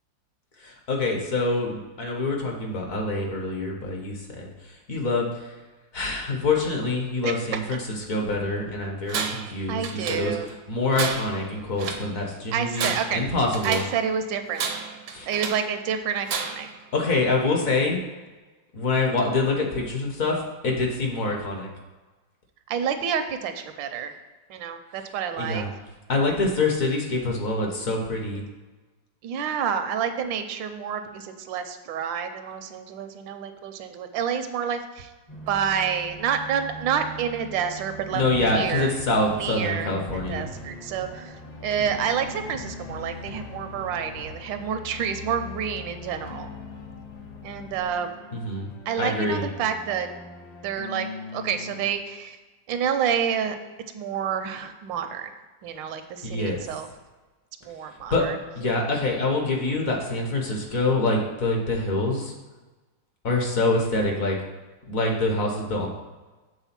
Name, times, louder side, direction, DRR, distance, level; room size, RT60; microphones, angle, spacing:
voice 1, 0.6-5.6 5.9-10.4 10.7-13.8 15.1-15.3 16.9-18.0 18.7-21.7 25.4-25.7 26.1-28.4 38.1-40.5 48.3-48.7 49.0-49.4 56.2-56.7 58.1-58.2 58.5-62.3 63.2-64.4 64.9-65.9, left 2 dB, 50° left, 1 dB, 1.3 m, -25 dB
Tools, 9.1-9.5 9.8-10.5 10.9-12.1 12.6-14.0 14.5-15.7 16.2-16.8, right 5 dB, 65° right, 0.8 m, -31 dB
voice 2, 9.7-10.5 12.5-13.2 13.6-15.0 15.3-16.7 22.7-24.1 24.5-25.7 29.2-35.1 35.5-38.9 39.2-39.9 40.3-46.5 47.4-48.2 48.9-50.1 50.6-52.4 52.7-53.6 53.9-55.3 55.6-56.9 57.6-58.3, right 7 dB, 85° right, 8 dB, 1.3 m, -29 dB
sound 1, 35.3-47.9, equal, 30° left, 0.7 m, -41 dB
sound 2, 39.4-51.9, left 4 dB, 80° left, 1.5 m, -43 dB
7.1 x 3.7 x 5.7 m, 1.2 s
omnidirectional pair, 2.0 m